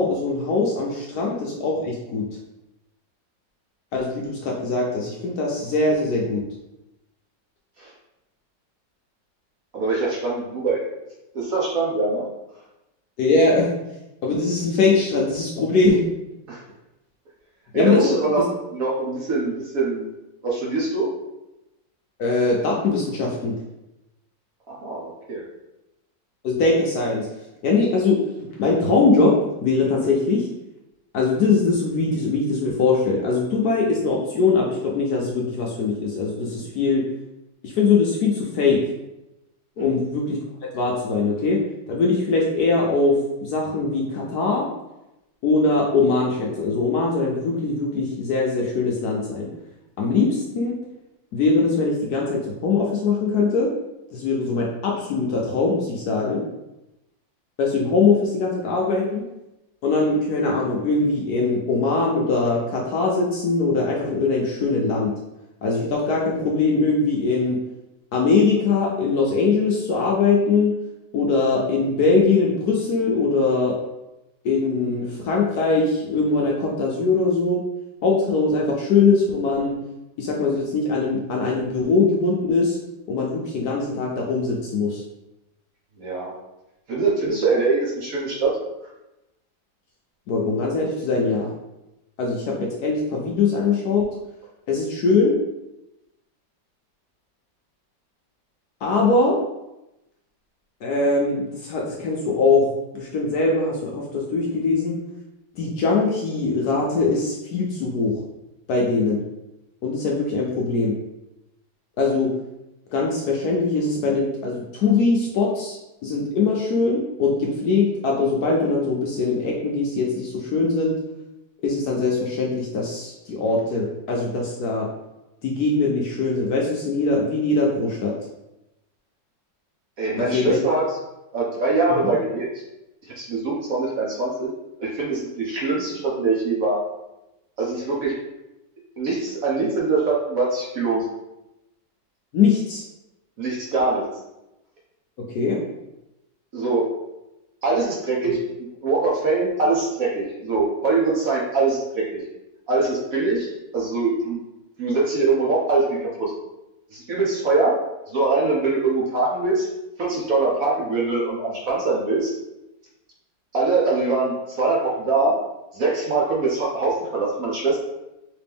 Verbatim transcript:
So ein Haus am Strand ist auch echt gut. Also wie du es gerade gesagt hast, ich finde das sehr, sehr, sehr gut. Aber welcher Strand in Dubai? Ist das Strand, ja, ne? Ja, aber das ist ein Fake-Strand, das ist das Problem. Ja, Ja, da aber das, musst du aber das noch, noch ein bisschen, bisschen. Was studierst du? äh, Datenwissenschaften, Ah, okay. also Data Science. Ja, nee, also mein Traumjob wäre tatsächlich, also das ist das, so wie, ich- wie ich das mir vorstelle. Also Dubai ist eine Option, aber ich glaube nicht, dass es wirklich was für mich ist. Also das ist viel, ich finde so, das ist viel zu fake, um Mhm. wirklich komplett wahr zu sein, okay? Da würde ich vielleicht eher auf Sachen wie Katar oder Oman schätzen. Also Oman soll ein wirklich, wirklich sehr, sehr schönes Land sein. Am liebsten wäre es, wenn ich die ganze Zeit so Homeoffice machen könnte. Das wäre so mein absoluter Traum, muss ich sagen. Weißt du, im Homeoffice die ganze Zeit arbeiten und dann, keine Ahnung, irgendwie in Oman oder Katar sitzen oder einfach in irgendeinem schönen Land. Also ich hätte auch gar kein Problem, irgendwie in Amerika, in Los Angeles zu arbeiten oder in Belgien, in Brüssel oder in Frankreich, irgendwo an der Côte d'Azur oder so. Hauptsache, wo es einfach schön ist, wo man, ich sag mal so, jetzt nicht an einem, an einem Büro gebunden ist, wo man wirklich den ganzen Tag da rumsitzen muss. Ja. Findest, findest du L A ist eine schöne Stadt? Aber um ganz ehrlich zu sein, ja. Also ich habe jetzt ehrlich ein paar Videos angeschaut. Es ist schön, aber ähm, das, hat, das kennst du auch bestimmt selber, hast du oft das durchgelesen. Die Junkie-Rate ist viel zu hoch bei denen. Und das ist ja wirklich ein Problem. Also ganz verständlich ist es bei den, also Touri-Spots sind immer schön und gepflegt, aber sobald du dann so ein bisschen in Ecken gehst, die jetzt nicht so schön sind, ist es dann selbstverständlich, dass die Orte, also dass da die Gegenden nicht schön sind. Weißt du, es ist in jeder, wie in jeder Großstadt. Ey, meine Also in Schwester Berlin. hat, hat drei Jahre da Mhm. gelebt. Ich habe sie besucht, zwanzig einundzwanzig. Ich finde, es ist die schlimmste Stadt, in der ich je war. Also es ist wirklich nichts, an nichts in dieser Stadt hat sich gelohnt. Nichts. Nichts, gar nichts. Okay. So, alles ist dreckig. Walk of Fame, alles ist dreckig. So, Hollywood Sign, alles ist dreckig. Alles ist billig. Also so, du, du setzt dich irgendwo drauf, alles geht kaputt. Das ist übelst teuer. So allein, wenn du irgendwo parken willst, vierzig Dollar Parkgebühren wenn du am Strand sein willst. Alle, also wir waren zweieinhalb Wochen da, sechsmal konnten wir das Haus nicht verlassen, meine Schwester.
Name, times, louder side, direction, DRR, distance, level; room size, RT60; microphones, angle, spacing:
voice 1, 0.0-2.2 3.9-6.4 13.2-13.7 14.2-16.0 17.7-18.1 22.2-23.5 26.4-27.3 27.6-29.3 29.6-30.5 31.1-37.1 37.6-38.8 39.8-40.4 40.7-41.6 41.9-43.2 43.4-44.7 45.4-49.5 50.0-50.8 51.3-53.7 54.1-56.4 57.6-59.2 59.8-65.1 65.6-67.6 68.1-70.7 71.1-73.7 74.4-77.6 78.0-79.8 80.2-82.8 83.1-85.0 90.3-91.5 92.2-94.1 94.7-95.4 98.8-99.4 100.8-105.0 105.5-108.2 108.7-109.2 109.8-110.9 112.0-112.3 112.9-120.9 121.6-124.9 125.4-128.1 130.1-130.6 131.9-132.1 142.3-142.8 145.2-145.6, left 3 dB, 70° left, -2 dB, 1.0 m, -21 dB
voice 2, 9.7-10.8 11.3-12.3 16.5-16.6 17.7-18.4 18.7-20.1 20.4-21.1 24.7-25.4 39.8-40.0 86.0-86.3 86.9-88.5 130.0-130.8 131.3-132.5 133.2-134.5 134.8-136.8 137.6-138.1 139.0-141.0 143.4-144.0 146.5-146.9 147.6-148.4 148.8-152.2 152.7-153.5 153.7-154.4 154.8-156.3 156.9-157.7 158.1-159.7 160.0-162.3 163.5-165.3 165.7-167.8, right 3 dB, 65° right, -4 dB, 0.9 m, -23 dB
3.3 x 3.0 x 3.4 m, 0.93 s
omnidirectional pair, 2.1 m